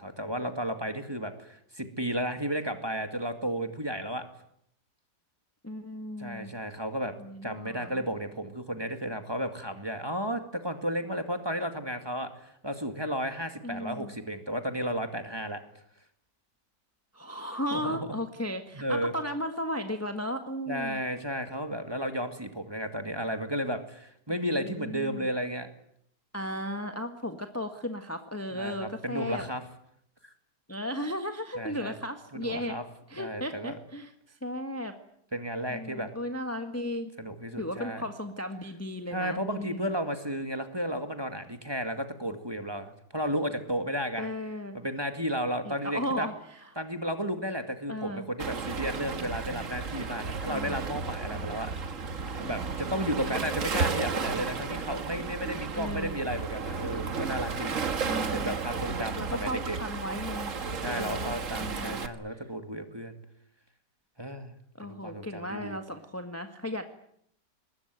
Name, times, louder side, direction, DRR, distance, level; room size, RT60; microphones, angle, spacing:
voice 1, 0.0-4.3 6.2-7.1 7.4-15.6 17.7-18.0 18.7-19.1 20.7-25.7 28.5-29.6 30.2-30.3 31.6-31.9 32.3-32.8 33.2-33.7 35.3-36.1 37.2-38.1 39.1-44.3 44.7-46.3 46.8-52.0 52.4-59.8 60.8-63.2 64.2-64.5 64.8-65.8, equal, 15° right, 7 dB, 2.1 m, -33 dB
voice 2, 5.6-6.5 7.2-8.0 13.6-14.1 17.1-21.0 24.8-25.3 26.3-29.4 30.7-32.8 33.1-34.1 34.4-34.9 35.7-37.1 37.6-39.9 44.2-44.8 45.6-46.7 47.9-48.3 50.5-51.0 55.8-56.2 58.0-58.6 59.2-60.5 60.8-62.0 62.3-62.4 64.8-66.8, left 1 dB, 10° left, 6 dB, 1.5 m, -35 dB
Waves surf, 48.4-62.1, right 5 dB, 50° right, 1.8 m, -33 dB
23.0 x 20.5 x 9.4 m, 0.71 s
omnidirectional pair, 1.8 m